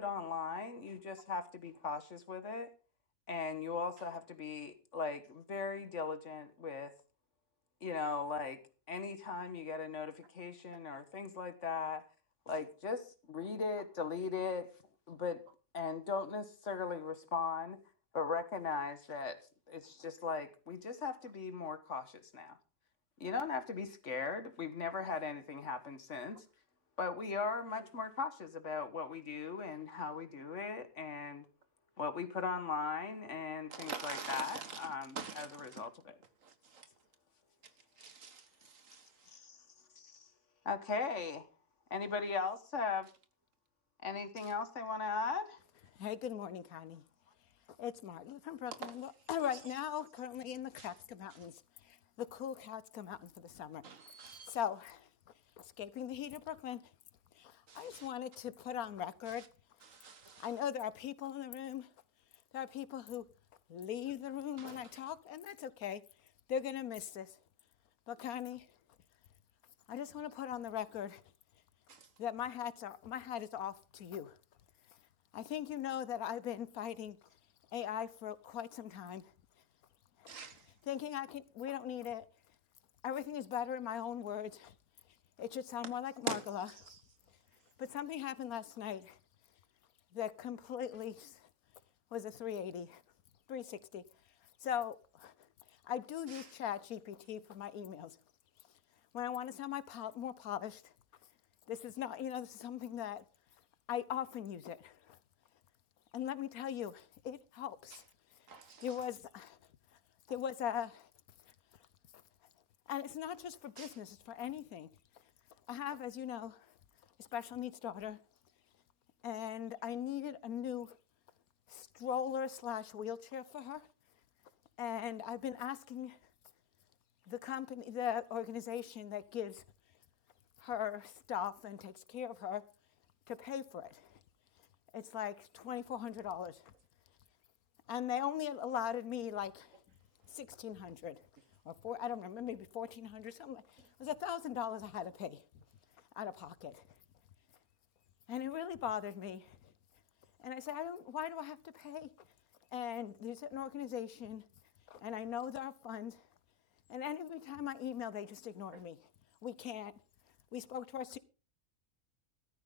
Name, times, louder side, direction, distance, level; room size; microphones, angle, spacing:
voice 1, 0.0-2.7 3.3-6.9 7.8-8.6 8.9-12.0 12.5-14.7 15.1-15.4 15.7-17.8 18.1-19.4 19.7-22.6 23.2-26.4 27.0-31.4 32.0-35.5 35.8-35.9 39.3-39.6 40.0-40.3 40.6-41.5 41.9-43.1 44.0-45.6, left 5 dB, 60° left, 1.7 m, -38 dB
voice 2, 33.7-35.9 36.4-36.9 37.6-39.4 44.4-44.5 48.8-49.1 49.5-49.6 50.8-51.0 51.3-51.5 53.8-54.6 57.7-58.1 59.3-59.5 59.8-60.6 64.6-64.9 71.9-72.1 80.3-80.7 85.8-85.9 86.3-87.0 96.3-96.6 107.9-108.0 108.5-109.1 113.8-114.0 143.8-143.9 158.7-158.8, right 5 dB, 65° right, 1.8 m, -47 dB
voice 3, 45.9-47.0 47.8-53.8 54.5-55.1 55.6-56.8 57.4-59.4 60.4-61.9 62.5-63.2 63.7-66.0 66.5-67.4 68.1-68.7 69.9-71.2 72.2-74.4 75.3-77.2 77.7-79.3 80.2-80.3 80.9-82.3 83.0-84.7 85.4-86.6 87.8-89.2 90.1-91.5 92.1-93.0 93.5-94.0 94.6-95.3 95.8-98.2 99.1-100.9 101.7-103.2 103.9-105.2 106.1-108.0 108.8-109.6 110.3-111.1 112.9-114.9 115.7-116.7 117.2-118.2 119.2-121.0 121.7-123.9 124.8-126.2 127.3-129.6 130.6-132.6 133.3-134.2 134.9-136.7 137.9-139.8 140.3-141.2 141.6-145.4 146.2-146.9 148.3-149.6 150.4-152.1 152.7-154.4 154.9-156.2 156.9-159.0 159.4-159.9 160.5-161.2, left 9 dB, 85° left, 1.3 m, -40 dB
14.5 x 13.5 x 3.8 m
omnidirectional pair, 1.5 m